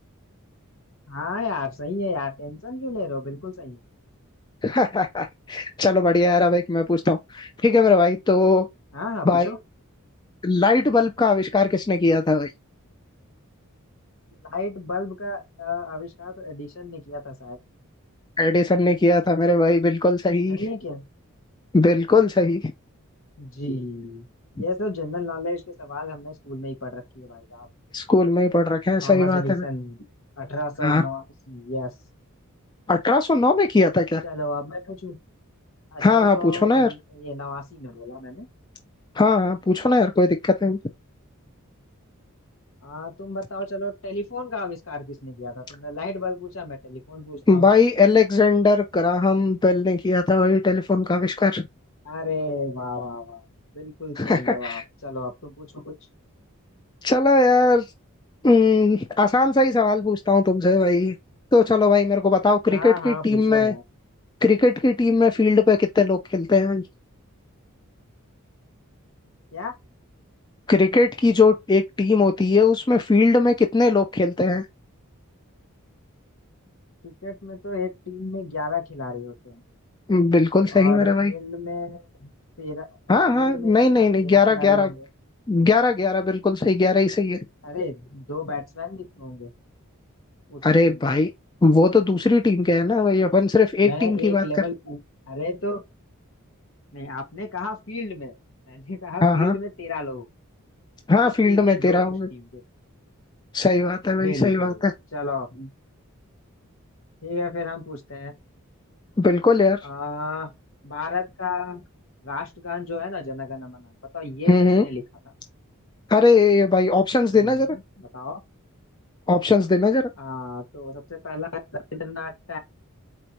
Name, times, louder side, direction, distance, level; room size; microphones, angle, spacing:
voice 1, 1.1-3.8 8.9-9.6 14.5-17.6 20.5-21.0 23.4-24.3 24.5-27.7 29.0-30.0 30.4-31.9 34.2-35.2 35.9-38.5 42.8-47.7 52.0-53.4 53.7-55.9 62.7-63.8 69.5-69.7 77.0-79.6 80.7-82.3 82.6-85.0 87.6-89.5 90.5-91.2 93.8-95.0 95.3-95.8 96.9-98.4 98.7-100.3 101.2-102.0 102.3-102.6 104.2-105.7 107.2-108.3 109.8-110.5 110.8-111.8 112.2-115.0 117.3-118.4 120.2-121.5 121.9-122.6, left 3 dB, 65° left, 1.3 m, -32 dB
voice 2, 4.6-8.7 9.2-9.5 10.4-12.5 18.4-20.6 21.7-22.6 27.9-29.7 30.8-31.0 32.9-34.2 36.0-36.9 39.2-40.8 47.5-51.6 54.2-54.8 57.0-57.8 58.4-61.2 61.5-63.7 64.4-66.8 70.7-74.6 80.1-81.3 83.1-84.9 85.5-87.4 90.6-91.3 91.6-94.4 99.2-99.5 101.1-102.3 103.5-104.9 109.2-109.8 114.5-114.8 116.1-117.8 119.3-120.1, left 3 dB, 20° left, 0.4 m, -19 dB
4.4 x 2.7 x 4.5 m
head